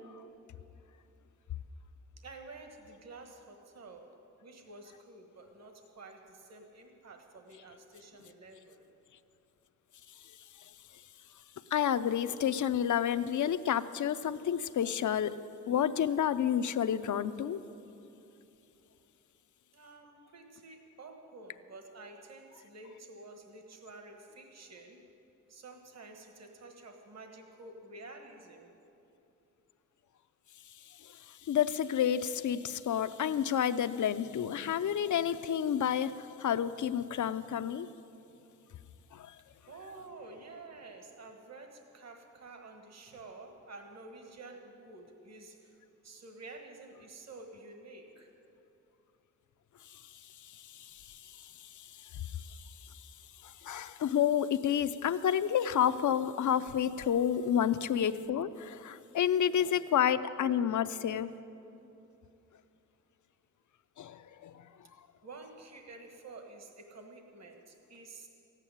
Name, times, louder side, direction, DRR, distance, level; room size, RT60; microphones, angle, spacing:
voice 1, 2.2-4.1 4.4-8.9 19.7-25.0 25.5-28.7 39.7-45.8 46.0-48.3 65.2-68.3, right 3 dB, 55° right, 4 dB, 1.4 m, -50 dB
voice 2, 11.7-15.4 15.7-17.6 31.0-37.9 39.1-39.4 49.9-50.0 50.4-53.1 53.4-61.3 64.0-64.6, left 9 dB, 65° left, 13 dB, 0.6 m, -30 dB
15.0 x 9.0 x 9.9 m, 2.9 s
wide cardioid pair, 130°, 32 cm